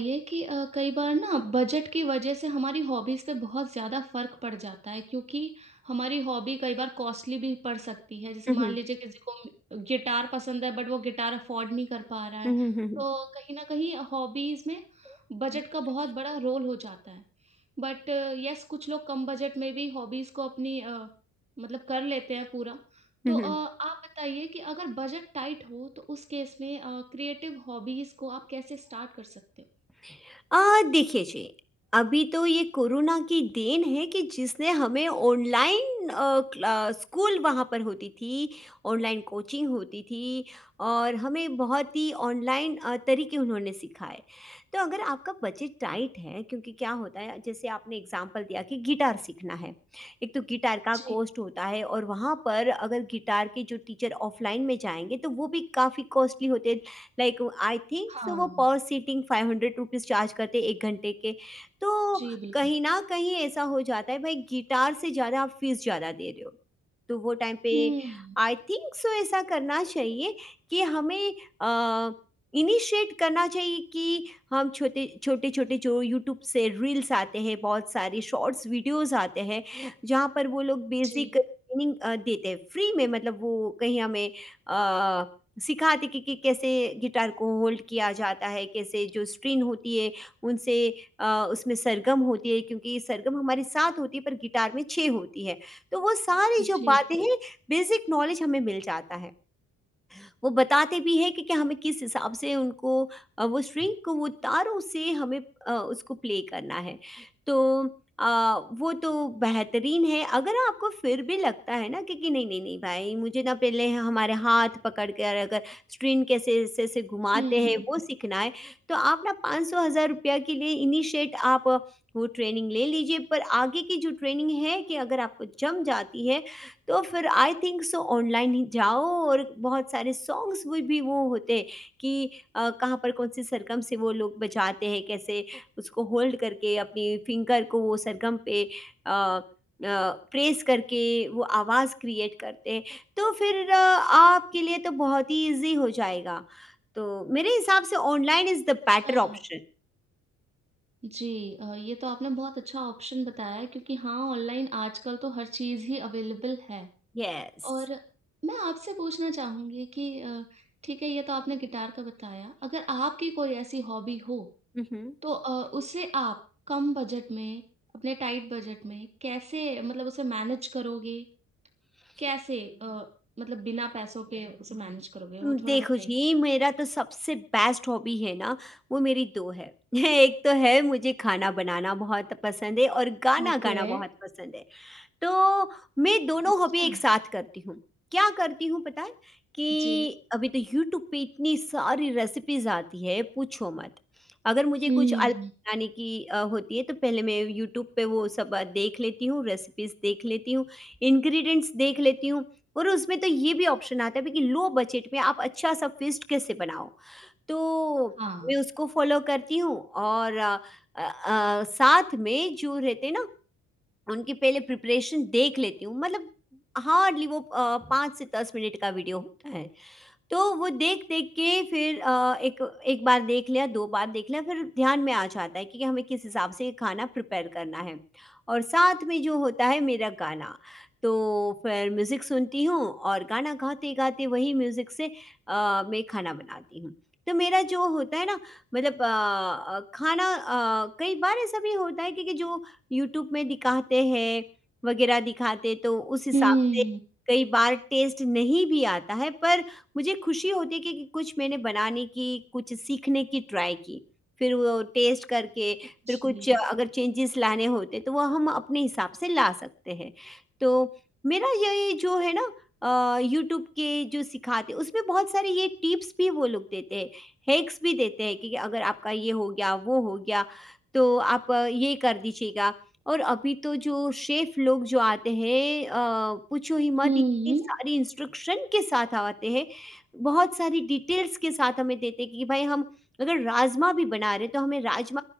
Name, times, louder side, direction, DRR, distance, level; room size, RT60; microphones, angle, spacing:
voice 1, 0.0-12.5 13.0-17.2 17.8-21.1 21.6-29.4 50.9-51.1 58.1-58.6 62.1-62.7 67.7-68.3 81.0-81.3 96.6-97.0 117.3-117.7 149.0-149.4 151.1-156.9 157.6-158.0 158.4-164.5 165.2-166.4 166.7-167.6 167.9-171.2 172.2-173.1 173.4-176.1 183.4-184.0 186.4-186.5 186.8-187.0 189.8-190.1 194.8-195.5 208.2-208.5 246.3-247.0 256.1-256.5 277.0-277.7, right 3 dB, 20° right, 8 dB, 2.9 m, -32 dB
voice 2, 8.5-8.8 12.4-13.0 23.2-23.5 30.0-31.5 31.9-43.7 44.0-62.2 62.5-66.5 67.1-67.9 68.4-72.1 72.5-81.4 81.7-85.3 85.6-99.3 100.1-106.0 106.2-107.9 108.2-121.8 122.1-135.6 136.0-139.4 139.8-149.6 157.1-157.5 164.8-165.1 175.4-184.1 184.4-187.8 188.1-189.1 189.6-193.9 194.4-195.3 195.7-202.4 202.7-208.1 208.4-213.3 214.1-216.3 216.7-236.9 237.3-244.4 244.8-246.8 247.3-254.0 254.4-259.5 259.9-260.9 261.2-262.5 262.8-272.7 273.1-277.1 277.5-277.6 277.8-282.8 283.2-285.2, equal, ahead, 11 dB, 1.7 m, -27 dB
22.0 x 11.0 x 5.3 m, 0.38 s
cardioid pair, 105°, 34 cm